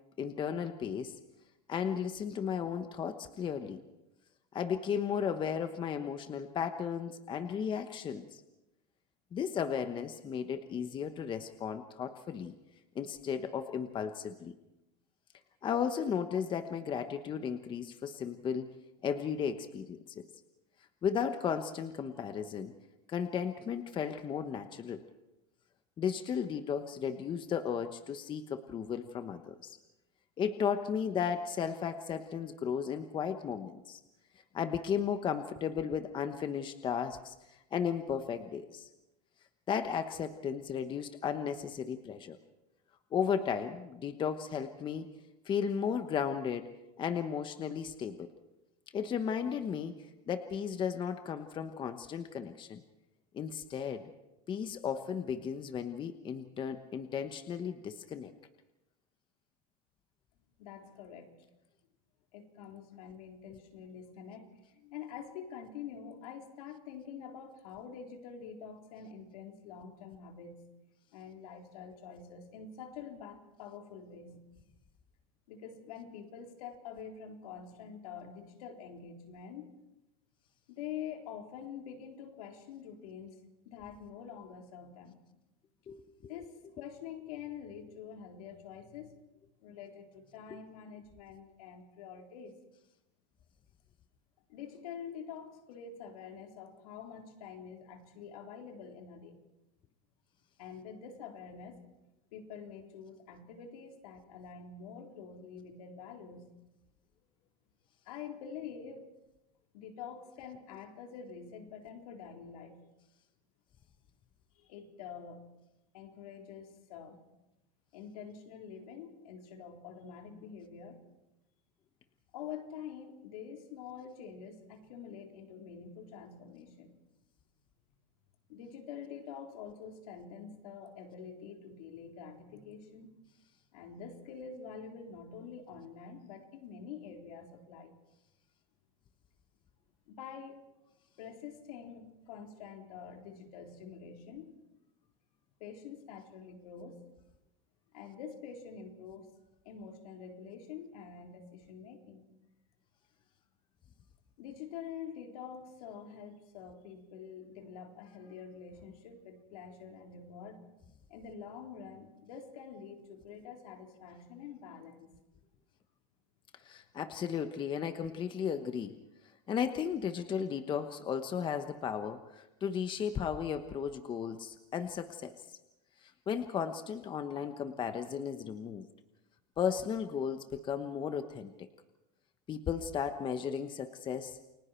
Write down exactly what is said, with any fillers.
internal pace and listen to my own thoughts clearly. I became more aware of my emotional patterns and reactions. This awareness made it easier to respond thoughtfully instead of impulsively. I also noticed that my gratitude increased for simple, everyday experiences. Without constant comparison, contentment felt more natural. Digital detox reduced the urge to seek approval from others. It taught me that self acceptance grows in quiet moments. I became more comfortable with unfinished tasks and imperfect days. That acceptance reduced unnecessary pressure. Over time, detox helped me feel more grounded and emotionally stable. It reminded me that peace does not come from constant connection. Instead, peace often begins when we inter- intentionally disconnect. That's correct. It comes when we intentionally disconnect. And as we continue, I start thinking about how digital detox can influence long term habits and lifestyle choices in subtle but powerful ways. Because when people step away from constant uh, digital engagement, they often begin to question routines that no longer serve them. This questioning can lead to healthier choices related to time management and priorities. Digital detox creates awareness of how much time is actually available in a day. And with this awareness, people may choose activities that align more closely with their values. I believe detox can act as a reset button for daily life. It uh, encourages uh, intentional living instead of automatic behavior. Over time, these small changes accumulate into meaningful transformation. Digital detox also strengthens the ability to delay gratification, and this skill is valuable not only online but in many areas of life. By resisting constant uh, digital stimulation, patience naturally grows, and this patience improves emotional regulation and decision making. Digital detox uh, helps uh, people develop a healthier relationship with pleasure and reward. In the long run, this can lead to greater satisfaction and balance. Absolutely, and I completely agree. And I think digital detox also has the power to reshape how we approach goals and success. When constant online comparison is removed, personal goals become more authentic. People start measuring success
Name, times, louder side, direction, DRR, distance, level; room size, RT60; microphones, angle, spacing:
voice 1, 0.2-1.2 1.7-3.8 4.5-8.4 9.3-12.6 12.9-14.5 15.6-18.7 19.0-20.0 21.0-22.7 23.1-25.0 26.0-29.8 30.4-34.0 34.5-38.9 39.7-42.4 43.1-45.1 45.4-46.7 47.0-48.3 48.9-52.8 53.3-54.0 54.5-58.3 85.9-86.0 166.6-168.9 169.5-175.6 176.0-178.8 179.6-181.5 182.5-184.4, left 7 dB, 25° left, 8 dB, 1.1 m, -35 dB
voice 2, 60.6-61.4 62.3-70.6 71.1-74.4 75.5-79.7 80.7-83.4 83.6-85.2 86.2-89.2 89.6-92.6 94.5-99.5 100.6-101.8 102.3-106.5 108.1-109.1 109.7-112.9 114.6-115.5 115.9-117.2 117.9-121.0 122.3-126.9 128.5-133.2 133.7-138.0 140.1-140.7 141.2-144.6 145.6-147.0 147.9-149.3 149.7-152.3 154.4-160.6 161.1-165.2, left 7 dB, 75° left, 2 dB, 4.0 m, -46 dB
29.5 x 21.5 x 4.5 m, 0.95 s
supercardioid pair, 145°, 19 cm